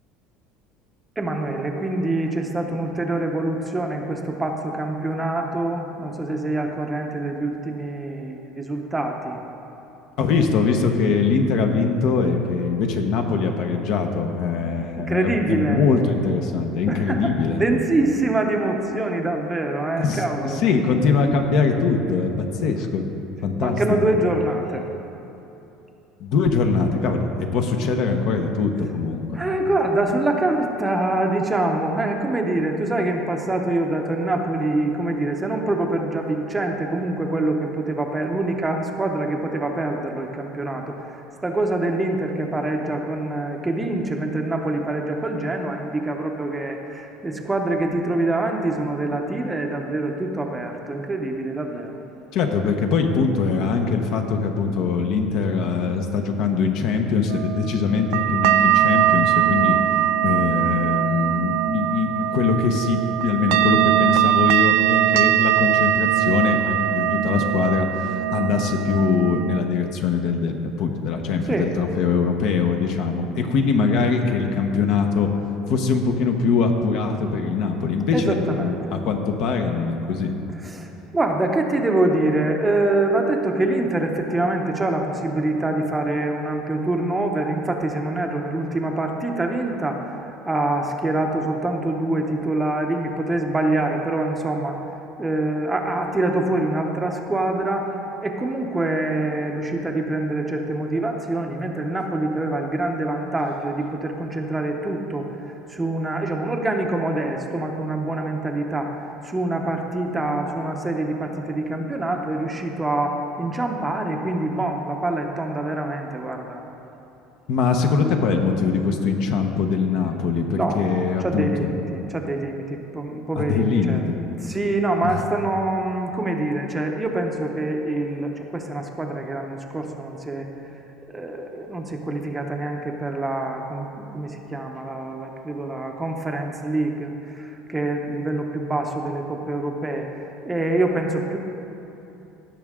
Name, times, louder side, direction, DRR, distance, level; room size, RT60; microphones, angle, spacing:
voice 1, 1.2-9.4 15.0-15.8 16.9-20.6 23.6-24.8 29.3-41.1 41.4-51.9 71.5-71.7 78.1-78.9 80.6-90.0 90.3-94.8 95.2-97.9 98.2-108.9 109.2-116.6 120.5-124.1 124.4-130.5 131.1-141.4, right 2 dB, 10° right, 3 dB, 0.7 m, -25 dB
voice 2, 10.2-17.6 20.0-23.1 23.4-23.8 26.2-29.4 52.3-59.8 60.2-75.3 75.7-80.3 117.5-121.7 123.4-124.2 125.0-125.2, left 5 dB, 55° left, 4 dB, 0.9 m, -22 dB
sound 1, 57.3-69.6, right 13 dB, 85° right, 0.3 m, -21 dB
17.0 x 6.2 x 3.7 m, 2.9 s
cardioid pair, 145°, 0 cm